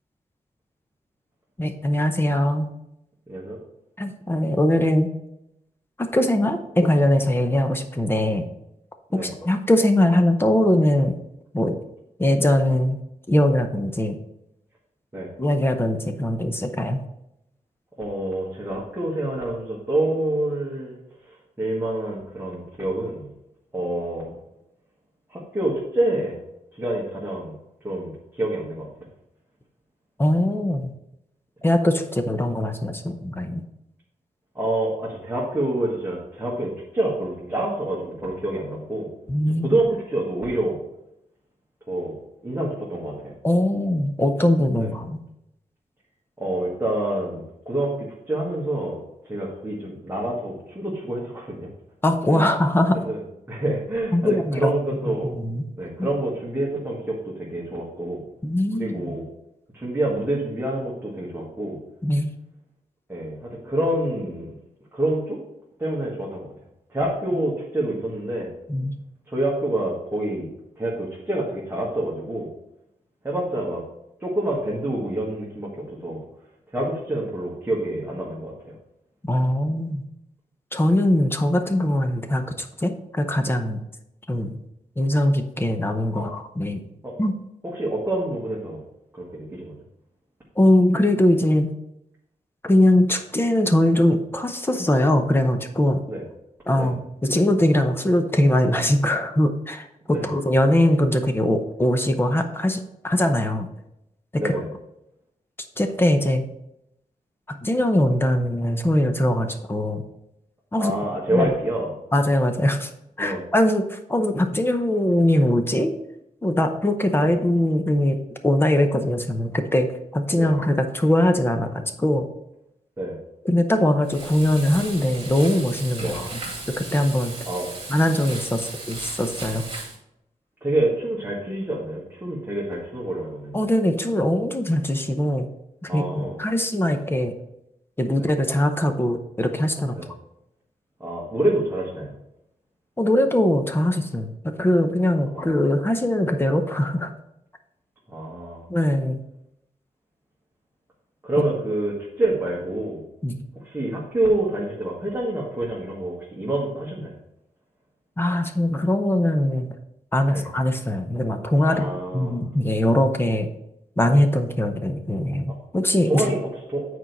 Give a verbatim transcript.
네, 안녕하세요. 아, 네, 오늘은 학교 생활에 관련해서 얘기하고 싶은데, 혹시 네. 학교 생활 하면 떠오르는 뭐 예전 기억이라든지 네. 이야기라든지 그런 게 있을까요? 어, 제가 학교 생활하면서 떠올릴 만한 그런 기억은, 어, 학교 축제 기간이 가장 좀 기억에 남는 것 같아요. 어, 대학교 축제 뭐 이런 거 말씀하시는 건가요? 어, 아직 대학교에서 제가 대학교 축제가 별로 좀 작았어가지고 별로 기억이 안 나고, 음, 고등학교 축제가 더 오히려 더 인상 깊었던 것 같아요. 어, 어떤 네. 부분가? 어, 일단, 고등학교 축제 하면서 제가 거기 좀 나가서 춤도 추고 했었거든요. 아, 와, 그래서, 네, 아직 한국이랑 그런 것도, 네, 그런 거 준비했었던 기억도 되게 좋았고, 음, 그리고 준비한, 무대 준비하는 것도 되게 좋았고, 네. 네, 하여튼 그런, 그런 쪽 때문에 좋았던 것 같아요. 대학교 축제도 있었는데, 음, 저희 학교가 거의 대학교 축제가 되게 작았어가지고, 해봤자 막 조그만 밴드 오고 이런 느낌밖에 없어서 대학교 축제는 별로 기억에 안 남는 것 같아요. 어. 저는 저 같은 경우는 대학교 축제가 가장 좀 인상 깊게 남은 것 같은데, 어, 음. 혹시 어떤 부분에서 그렇게 느끼신 거죠? 어, 그래도 이제 그냥 축제는 저희 좀 컸었어요. 그래가지고, 네, 네, 어, 친구들이랑 술도 되게 많이 마시고, 네, 보통 이제 연예인분들 되게 오, 오시고 하, 하시, 하잖아요. 근데 네, 그 축제 때 이제 박진영이 온다는 소리를 들어가지고, 아, 무슨, 아, 네. 제이와이피요? 맞아요, 맞아요. 네, 아, 무슨, 어, 무슨 박진영이 뭐지? 뭐, 나, 그렇게 나이 든 분이 오나 이랬거든요, 저는. 그때 박진영 네, 그닥 좋아하진 않아가지고. 네, 근데 딱 와가지고 공연을 하는데 너무 멋있는 거예요. 네. 그래서 그때 한번 아, 안 한 적이 있었, 있었어요. 되게 춤 잘 추시지 않나요? 춤 되게 잘 추는 걸로 알고 어, 있는데. 네네, 춤을 엄청 잘 추시고, 되게 아, 카리스마 있게 이제 무대를 장악하고 이렇게 네. 하시더라고요. 아, 노래도 잘하시나요? 어, 노래도 잘하셨어요. 그, 그냥 그 하시는 그대로. 아, 네. 어, 그러면 그 축제 말고 혹시 학교 다니실 때 막 회장이나 부회장 이런 거 혹시 임원 하셨나요? 아, 저는 그런 거는 안, 했, 네. 안 했어요. 근데 막 동아리 아, 음, 되게 여러 개 많이 했던 기억이 있네요. 혹시, 동아리 혹시 혹시 동,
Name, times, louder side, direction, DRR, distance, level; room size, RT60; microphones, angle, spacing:
voice 1, 1.6-2.7 4.0-5.1 6.0-8.5 9.1-11.2 11.5-11.8 12.2-13.0 13.3-14.2 15.4-17.0 30.2-30.9 31.6-33.6 39.3-39.8 43.4-45.2 52.0-53.0 54.1-54.7 55.1-55.7 56.0-56.1 58.4-59.2 62.0-62.3 68.7-69.0 79.2-80.0 80.7-83.8 84.3-84.6 85.0-86.8 87.2-87.3 90.6-91.7 92.6-96.0 96.7-103.7 104.3-104.5 105.8-106.4 107.5-110.0 110.7-110.9 111.3-111.5 112.1-112.9 113.2-115.9 116.4-118.2 118.4-119.9 120.1-122.2 123.4-127.4 127.9-129.7 133.5-135.5 135.8-137.3 138.0-140.0 143.0-147.1 148.7-149.2 153.2-153.4 158.2-159.7 160.1-163.5 164.0-166.2, left 1 dB, 15° left, 6 dB, 0.8 m, -21 dB
voice 2, 18.0-21.0 21.3-23.3 23.7-24.3 25.3-26.4 26.7-27.6 27.8-28.9 34.5-39.1 39.6-40.8 41.9-43.3 44.8-44.9 46.4-47.9 48.3-49.0 49.2-51.7 52.3-52.6 53.1-53.2 53.5-55.3 55.7-58.2 58.8-59.3 59.7-61.8 63.1-64.5 64.9-65.4 65.8-66.5 66.9-68.5 69.3-70.5 70.8-72.5 73.2-73.8 74.2-76.2 76.7-78.5 86.2-86.3 87.0-87.1 87.7-88.8 89.1-89.8 96.1-96.2 96.7-96.9 100.1-100.2 104.4-104.7 110.8-111.9 113.2-113.4 117.2-117.3 120.3-120.5 123.0-123.2 126.0-126.2 127.4-127.7 129.4-129.6 130.6-133.7 135.9-136.4 138.2-138.3 139.9-140.1 141.0-142.2 145.3-145.5 148.1-148.6 151.2-153.0 153.6-157.1 160.3-160.4 161.6-162.4 166.1-166.4 166.7-166.8, right 1 dB, 15° right, -6 dB, 1.5 m, -27 dB
Frying (food), 124.0-130.0, right 2 dB, 40° right, 2.1 m, -36 dB
8.8 x 4.6 x 4.1 m, 0.83 s
wide cardioid pair, 140°, 14 cm